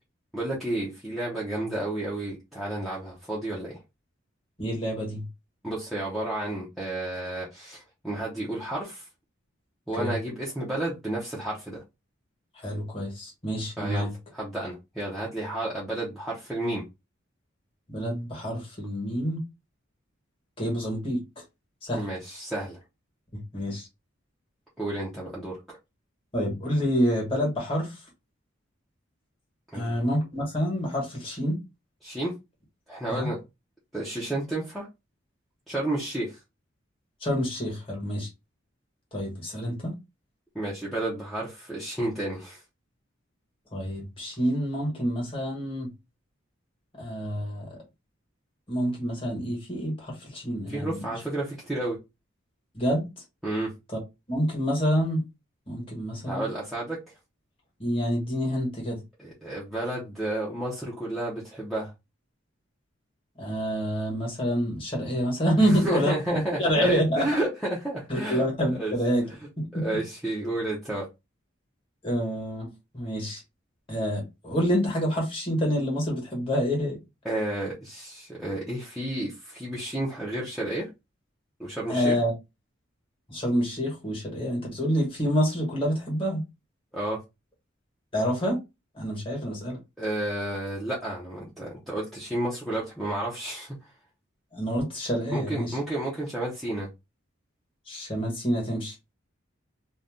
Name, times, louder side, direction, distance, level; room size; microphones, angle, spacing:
voice 1, 0.3-3.8 5.6-9.1 9.9-11.8 13.8-14.1 14.3-16.8 21.9-22.8 24.8-25.6 29.7-30.0 32.0-32.3 32.9-33.4 33.9-34.9 35.7-36.4 40.5-42.6 50.7-52.0 53.4-53.7 56.3-57.0 59.2-61.9 65.6-68.4 68.8-68.9 69.7-71.1 77.2-80.9 81.6-82.2 86.9-87.2 90.0-93.8 95.3-96.9, right 1 dB, ahead, 0.7 m, -31 dB
voice 2, 4.6-5.2 9.9-10.1 12.6-14.1 17.9-19.4 20.6-21.2 21.8-22.0 23.3-23.9 26.3-28.0 29.7-31.6 33.1-33.3 37.2-38.3 39.1-39.9 43.7-45.9 47.0-47.7 48.7-51.1 52.7-53.0 54.3-55.2 55.7-56.5 57.8-59.0 63.4-67.4 68.1-69.2 69.6-69.8 72.0-73.4 73.9-77.0 81.9-82.3 83.3-86.4 88.1-88.6 88.9-89.8 94.5-95.8 97.9-98.9, equal, 25° left, 1.3 m, -27 dB
2.6 x 2.2 x 3.5 m
head